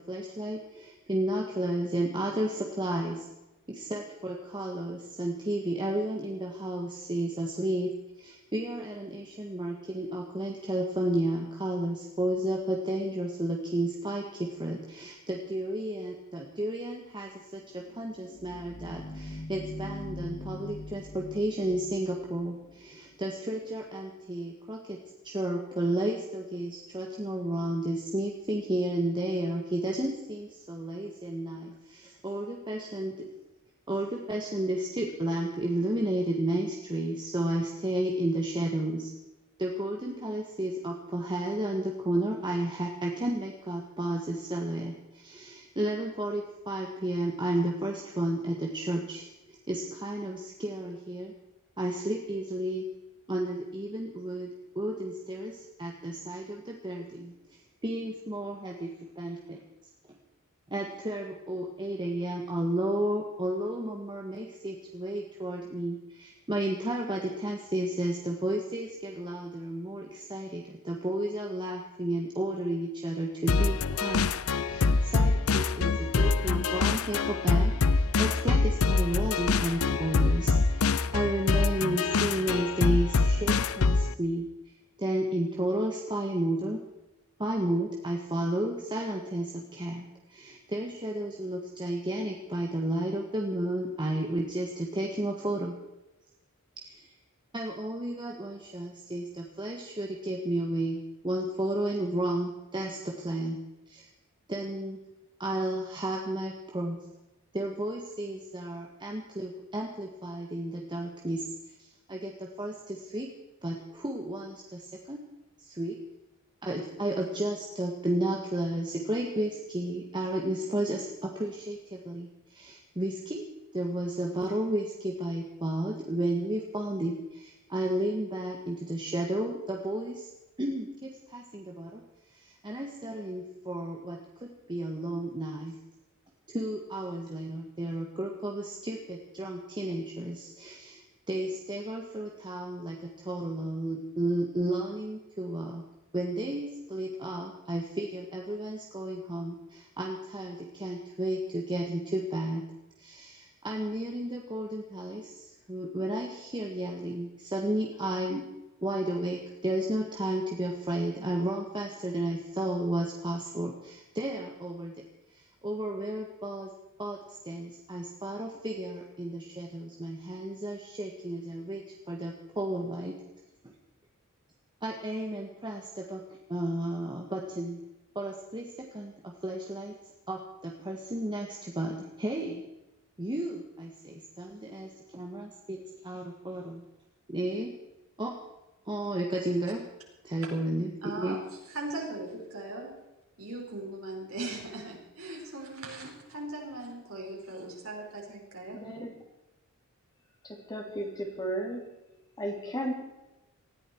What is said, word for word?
flashlight, binoculars, and other supplies. Except for Carlos and T V, everyone in the house is asleep. We are at an Asian market in Oakland, California. Carlos pulls up a dangerous-looking spiky fruit. The durian, the durian has such a pungent smell that it's banned on public transportation in Singapore. The streets are empty. Crockett chirp. Lace dog is trotting around, sniffing here and there. He doesn't seem so lazy at night. Old-fashioned Old-fashioned street lamp illuminated Main Street, so I stay in the shadows. The Golden Palace is up ahead on the corner. I, ha I can make out Buzz's silhouette. eleven forty-five p m I'm the first one at the church. It's kind of scary here. I sleep easily on the even wood, wooden stairs at the side of the building. Being small has its benefits. At twelve oh eight a m, a low, a low murmur makes its way toward me. My entire body tenses as the voices get louder and more excited. The boys are laughing and ordering each other to be quiet. Sidekick is a dripping brown paper bag. Let's get this party rolling, and boys. I remain seeing as they shake past me. Then, in total spy mode, spy mode, I follow, silent as a cat. Their shadows look gigantic by the light of the moon. I resist taking a photo. I've only got one shot since the flash should give me away. One photo and run, that's the plan. Then I'll have my proof. Their voices are ampli amplified in the darkness. I get the first sweep, but who wants the second sweep? I, I adjust the binoculars. Great whiskey, Eric whispers appreciatively. Whiskey? There was a bottle of whiskey by Bud when we found it. I lean back into the shadow. The boys keeps passing the bottle, and I settle in for what could be a long night. Two hours later, there are a group of stupid, drunk teenagers. They stagger through town like a toddler learning to walk. When they split up, I figure everyone's going home. I'm tired, can't wait to get into bed. I'm nearing the Golden Palace when I hear yelling. Suddenly I'm wide awake. There's no time to be afraid. I run faster than I thought was possible. There, over there, over where Bud, Bud stands, I spot a figure in the shadows. My hands are shaking as I reach for the Polaroid. I aim and press the bu uh, button. For a split second, a flashlight up the person next to Bud. Hey, you, I say, stunned as the camera spits out a photo. 네, 어? 어, 여기까지인가요? 잘 보았네요. 아, 한 장 더 읽을까요? 이유 궁금한데 손님 한 장만 더 읽을까요? 오십사까지 할까요? 네. Chapter fifty-four. I can't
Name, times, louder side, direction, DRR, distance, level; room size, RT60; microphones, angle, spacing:
voice 1, 0.0-3.3 3.7-7.9 8.2-25.0 25.2-33.3 33.9-39.1 39.6-51.3 51.8-52.8 53.3-54.5 54.7-59.6 60.7-74.3 74.6-84.5 85.0-86.8 87.4-95.7 96.8-97.1 97.5-103.6 103.9-104.1 104.5-105.0 105.4-107.0 107.5-111.4 111.8-113.3 113.6-115.2 115.6-116.0 116.6-123.4 123.7-130.3 130.6-132.0 132.3-135.8 136.5-145.8 146.1-152.6 153.0-158.4 158.8-164.9 165.3-166.7 167.0-173.1 173.6-173.7 174.8-176.2 176.5-177.8 178.1-179.9 180.3-182.6 183.2-186.8 187.3-187.7 188.2-188.3 188.8-189.8 190.2-190.9 191.2-191.4, right 1 dB, 20° right, 0 dB, 1.6 m, -32 dB
sound 1, 17.7-23.2, left 1 dB, 35° left, 1.0 m, -42 dB
sound 2, 73.5-84.1, left 4 dB, 75° left, 0.6 m, -25 dB
voice 2, 191.0-191.4 191.7-192.9 193.4-198.9, right 2 dB, 70° right, 0 dB, 4.8 m, -39 dB
voice 3, 198.7-199.2 200.4-201.8 202.4-202.9, right 1 dB, 20° left, 1 dB, 2.9 m, -34 dB
19.0 x 14.5 x 4.6 m, 0.99 s
head